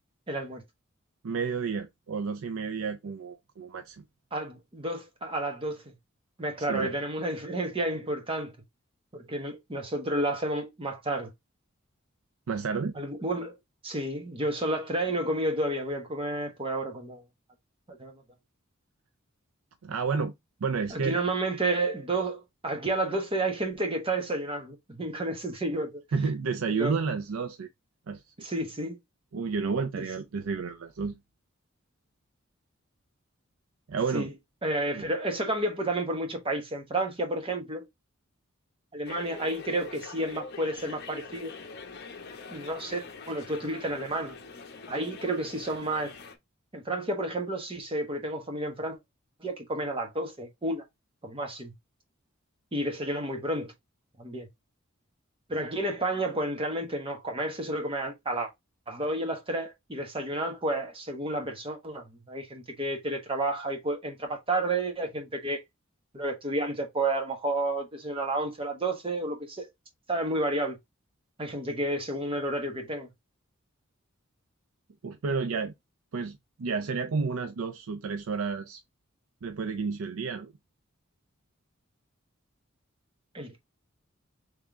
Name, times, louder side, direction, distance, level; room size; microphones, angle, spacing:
voice 1, 0.3-0.6 4.3-5.8 6.4-8.5 9.1-11.3 12.9-13.6 13.8-17.2 17.9-18.2 20.9-26.0 26.8-27.0 28.4-29.0 34.1-34.3 34.6-37.9 38.9-41.5 42.5-44.3 44.9-46.1 46.7-49.0 49.4-50.8 51.2-51.7 52.7-53.7 54.2-54.5 55.5-58.5 58.9-65.6 66.1-69.6 70.1-70.8 71.4-73.1 83.3-83.6, right 1 dB, 25° right, 1.2 m, -31 dB
voice 2, 1.2-4.0 6.7-6.9 12.5-12.9 19.8-20.3 20.6-21.2 26.1-27.7 28.1-28.2 29.3-31.1 33.9-34.3 35.0-35.1 75.0-75.7 76.1-78.8 79.4-80.5, right 5 dB, 85° right, 0.5 m, -31 dB
sound 1, 39.0-46.4, left 4 dB, 55° left, 0.8 m, -44 dB
3.6 x 3.3 x 3.5 m
head